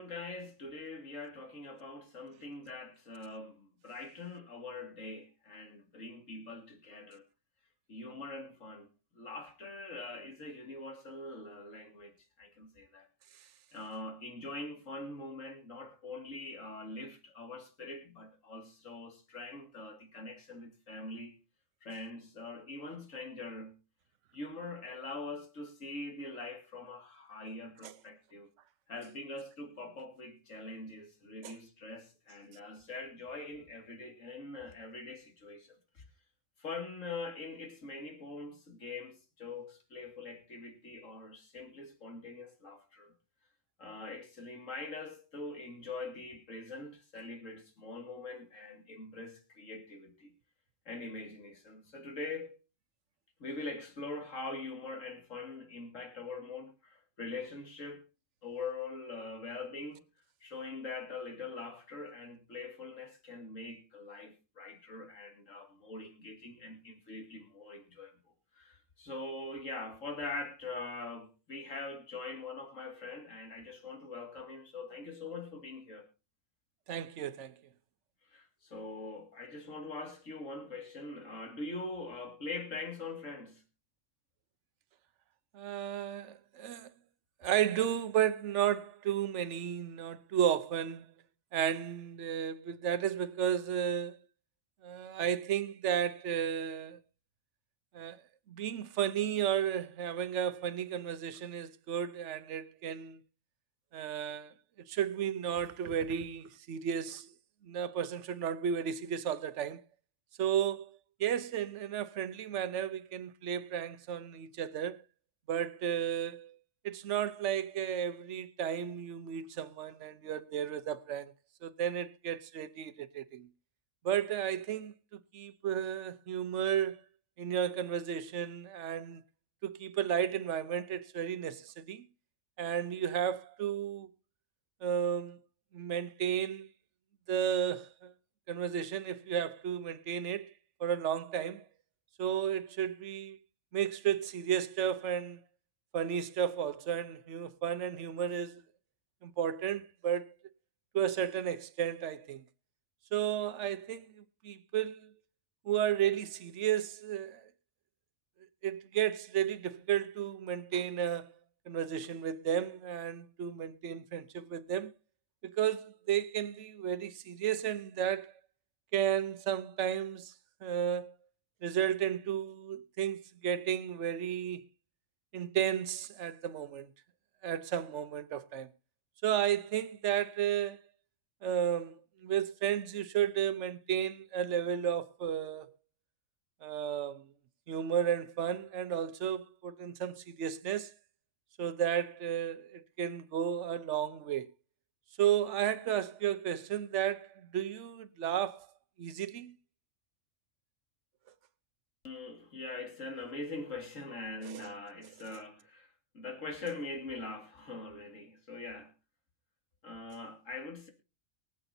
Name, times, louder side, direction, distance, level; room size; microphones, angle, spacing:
voice 1, 0.0-7.2 7.9-8.9 9.1-12.1 12.4-13.1 13.7-21.4 21.8-23.7 24.3-28.5 28.9-36.0 36.6-43.1 43.8-50.3 50.9-52.6 53.4-58.0 58.4-60.0 60.4-68.2 68.6-76.1 78.3-83.6 202.0-208.9 209.8-210.9, left 3 dB, 70° left, 2.6 m, -43 dB
voice 2, 76.9-77.5 85.5-86.9 87.4-91.1 91.5-94.2 94.8-97.0 97.9-98.2 98.5-103.2 103.9-104.5 104.9-107.3 107.6-109.8 110.4-115.0 115.5-116.6 116.8-121.3 121.6-123.5 124.0-127.0 127.4-129.2 129.6-132.1 132.6-134.1 134.8-135.4 135.7-136.7 137.3-138.1 138.5-140.5 140.8-141.6 142.2-143.4 143.7-145.4 145.9-148.6 149.2-150.2 150.9-152.4 153.1-155.1 155.7-157.4 158.6-161.3 161.7-164.9 165.4-168.3 168.9-170.3 170.6-171.1 171.6-174.7 175.3-176.9 177.4-178.7 179.2-180.8 181.4-185.8 186.6-187.3 187.7-190.9 191.6-194.5 195.2-198.7 199.0-199.5 204.4-204.7, right 9 dB, 65° right, 1.1 m, -33 dB
23.0 x 8.0 x 2.7 m
omnidirectional pair, 1.4 m